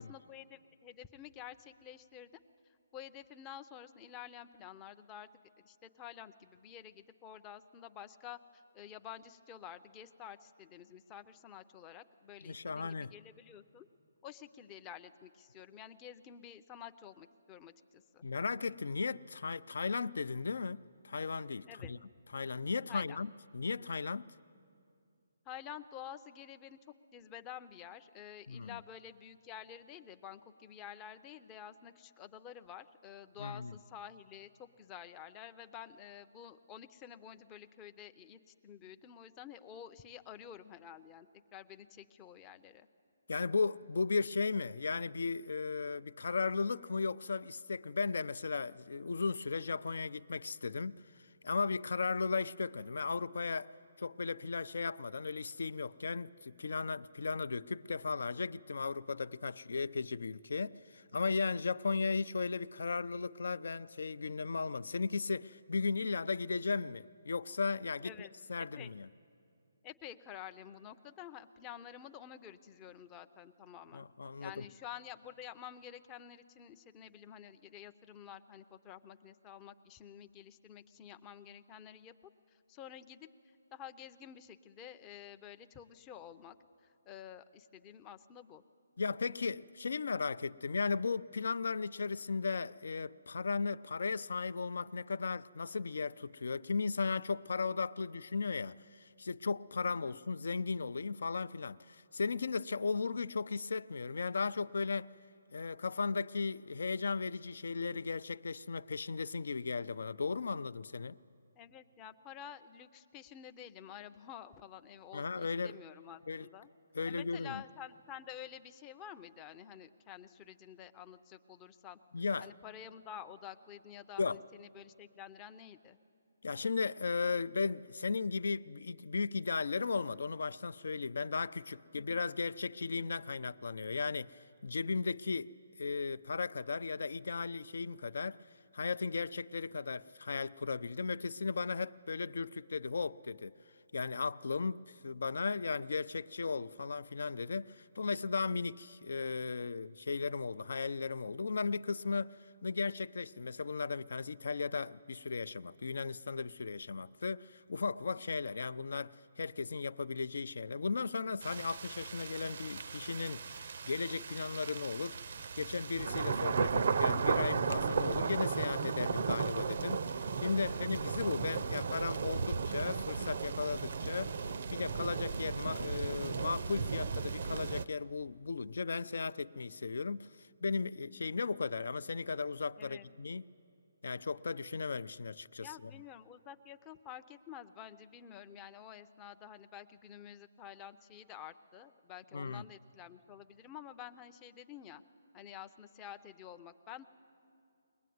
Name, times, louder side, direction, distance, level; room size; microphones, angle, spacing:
voice 1, 0.0-2.3 2.9-5.3 5.6-13.9 14.2-18.2 21.7-21.9 22.9-23.2 25.5-26.8 27.1-42.9 68.0-68.9 69.8-74.1 74.4-82.1 82.5-86.6 86.8-88.6 99.9-100.2 111.6-116.7 117.1-122.0 122.4-126.0 170.5-170.8 182.8-183.1 185.6-195.0 195.3-197.1, left 10 dB, 15° left, 0.5 m, -50 dB
voice 2, 12.4-13.1 18.2-22.0 22.3-24.3 28.5-28.8 33.4-33.7 43.3-51.0 51.4-53.7 54.0-69.1 73.9-74.7 89.0-105.1 105.5-111.2 115.1-115.8 116.3-116.5 116.9-117.6 122.1-122.5 124.2-124.4 126.4-135.5 135.8-138.4 138.7-143.5 143.9-165.2 165.6-170.0 170.4-183.4 184.0-185.9 192.3-192.6, left 4 dB, 70° left, 0.5 m, -36 dB
sound 1, 161.4-177.8, right 5 dB, 55° right, 0.6 m, -35 dB
22.5 x 19.5 x 9.3 m
hypercardioid pair, 170°, 0 cm